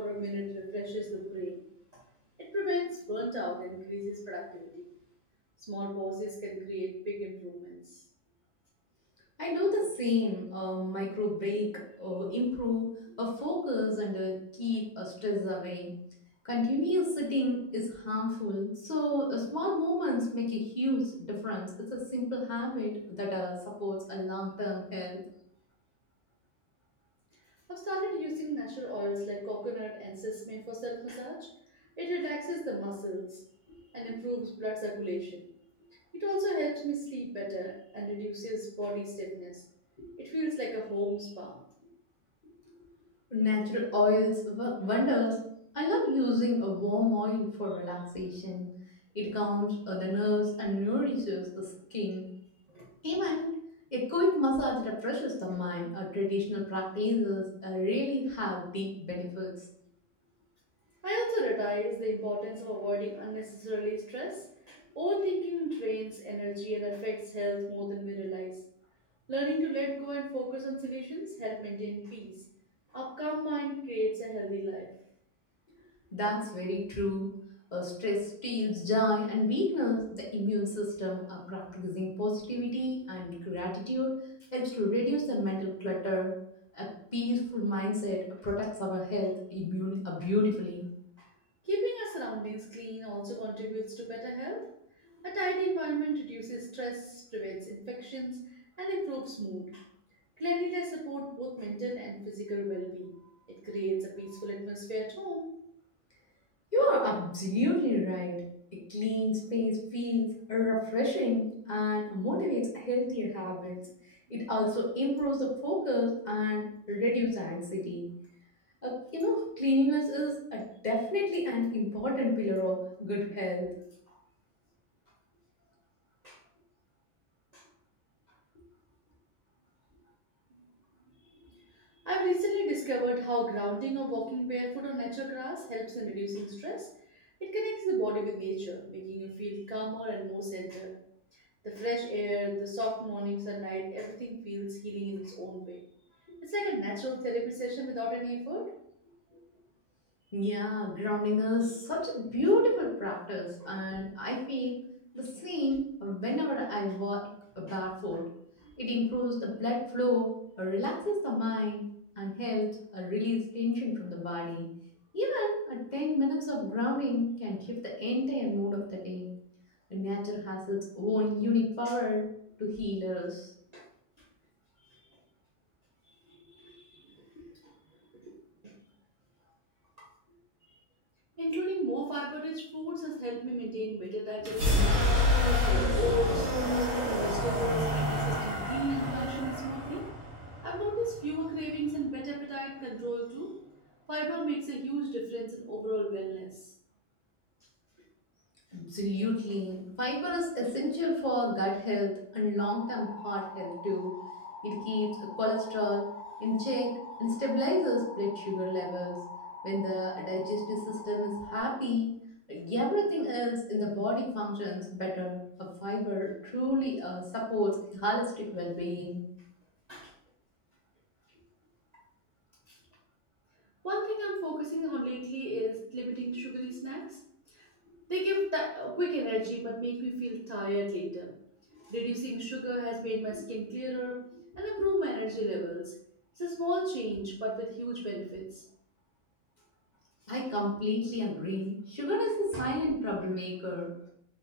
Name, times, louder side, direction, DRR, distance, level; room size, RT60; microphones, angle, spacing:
voice 1, 0.0-1.6 2.5-4.8 5.7-7.8 27.7-31.5 32.0-33.4 33.9-35.5 36.1-39.5 40.2-41.6 52.7-52.8 61.0-68.5 69.3-72.3 72.9-74.9 91.6-94.6 95.2-98.4 98.8-99.8 100.4-103.2 103.6-105.5 126.2-126.4 127.5-127.6 132.0-136.9 137.1-140.9 141.6-145.8 146.4-148.7 157.7-157.8 158.1-158.2 173.7-173.8 176.6-177.0 178.2-178.3 178.6-178.7 181.4-184.8 185.4-190.0 190.6-193.5 194.1-196.5 219.9-220.1 223.8-227.2 228.1-231.3 231.9-234.2 234.6-235.9 236.4-238.6 242.5-242.6, equal, 40° right, -4 dB, 0.7 m, -34 dB
voice 2, 9.4-16.0 16.4-25.2 40.0-40.1 43.3-45.4 45.7-48.7 49.1-52.3 53.0-53.5 53.9-59.5 76.1-77.4 77.7-84.2 84.5-86.4 86.7-90.9 95.2-95.3 106.7-113.8 114.1-118.1 118.8-123.8 150.3-154.9 155.1-158.3 158.8-160.3 160.6-161.9 162.2-164.7 165.1-169.3 169.9-172.3 172.6-173.5 176.3-176.4 176.6-176.7 198.7-204.2 204.6-206.1 206.4-209.2 209.6-212.2 212.5-219.2 226.3-226.4 231.7-231.8 233.6-233.7 234.3-234.4 240.3-244.0, left 1 dB, 35° left, -3 dB, 1.1 m, -31 dB
sound 1, 184.4-192.1, left 1 dB, 85° right, 1.8 m, -29 dB
sound 2, 202.6-211.6, left 3 dB, 70° left, 1.0 m, -44 dB
3.8 x 3.7 x 2.8 m, 0.69 s
omnidirectional pair, 1.4 m